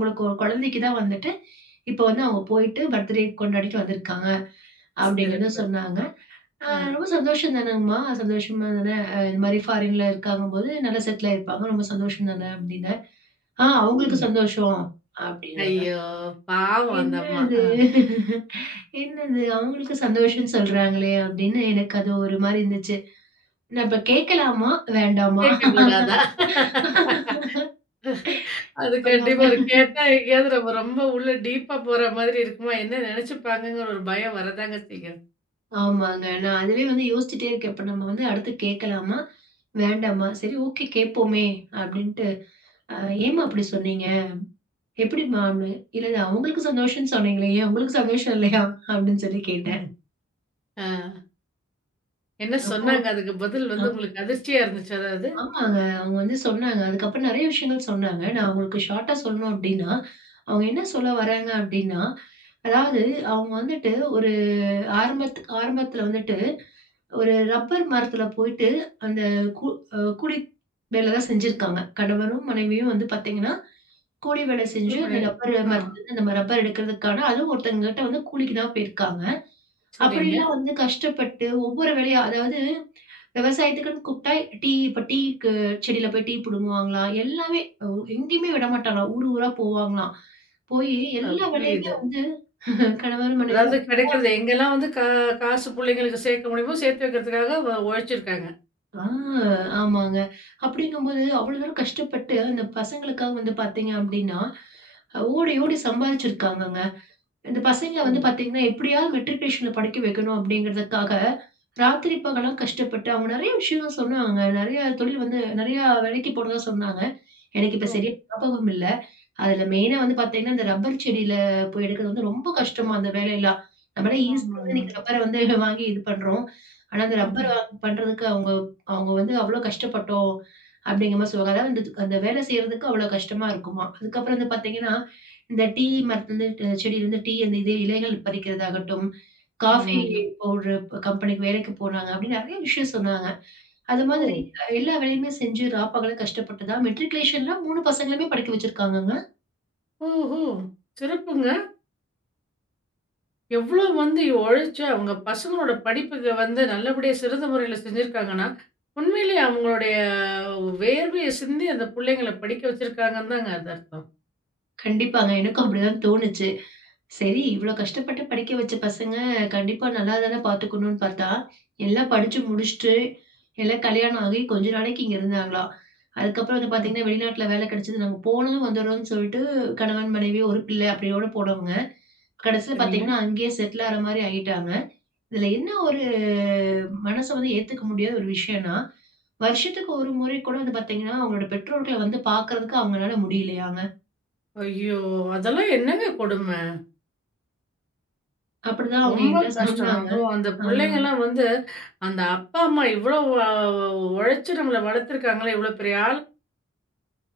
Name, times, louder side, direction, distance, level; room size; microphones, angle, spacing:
voice 1, 0.0-1.4 1.9-4.5 5.0-6.1 6.6-13.0 13.6-14.9 15.2-15.9 16.9-23.0 23.7-26.1 26.5-27.7 28.2-28.5 29.0-29.8 35.7-39.3 39.7-42.4 42.9-44.5 45.0-49.8 52.6-53.1 53.7-53.9 55.3-60.2 60.5-62.3 62.6-66.6 67.1-70.4 70.9-73.6 74.2-79.4 80.0-82.8 83.1-90.2 90.7-92.4 92.6-93.7 94.0-94.2 98.9-107.0 107.4-111.4 111.8-117.1 117.5-119.1 119.4-123.6 124.0-130.4 130.8-139.2 139.6-143.6 143.9-149.2 164.8-166.8 167.1-171.5 171.8-173.1 173.6-175.8 176.2-181.9 182.4-184.9 185.3-188.9 189.4-193.9 198.6-200.2 200.6-201.1, right 2 dB, 50° right, 0.7 m, -23 dB
voice 2, 13.9-14.2 15.6-17.8 25.4-27.1 28.0-35.2 49.7-49.9 50.8-51.2 52.4-55.4 74.9-75.3 75.6-75.9 80.0-80.5 91.2-92.0 93.5-98.5 108.0-108.2 117.8-118.0 124.3-124.9 127.2-127.5 139.7-140.2 144.1-144.4 150.0-150.7 151.0-151.7 153.5-158.5 159.0-164.0 176.7-176.9 182.7-183.1 194.6-196.8 199.0-206.2, equal, 5° left, 0.5 m, -23 dB
2.4 x 2.2 x 2.5 m
head